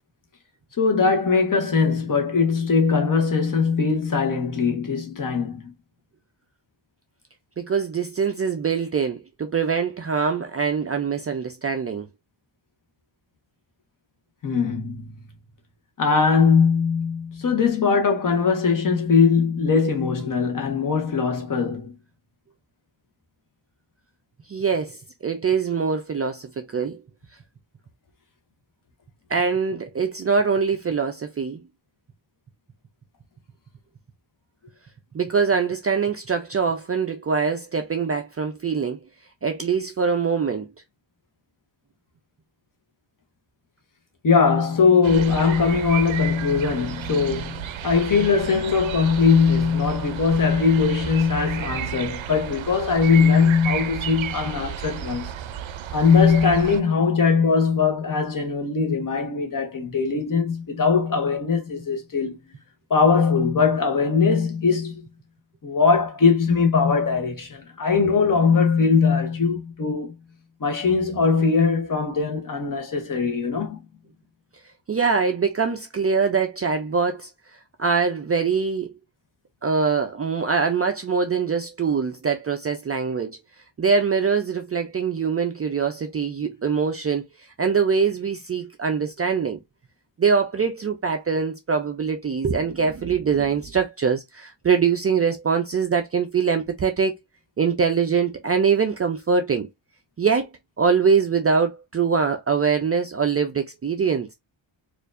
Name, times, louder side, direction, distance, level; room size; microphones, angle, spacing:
voice 1, 0.8-5.6 14.4-15.0 16.0-21.9 44.2-55.3 55.9-62.4 62.9-65.0 65.6-70.1 70.6-73.8, left 5 dB, 45° left, 1.0 m, -20 dB
voice 2, 7.6-12.1 24.5-27.0 29.3-31.6 35.1-39.0 39.4-40.7 74.9-77.3 77.8-78.9 79.6-83.4 83.8-87.2 87.6-89.6 90.2-97.1 97.6-99.7 100.2-100.5 100.8-104.3, right 5 dB, 30° right, 0.4 m, -23 dB
sound 1, 45.0-56.8, right 10 dB, 80° right, 0.6 m, -33 dB
4.3 x 2.5 x 2.5 m
wide cardioid pair, 175°, 47 cm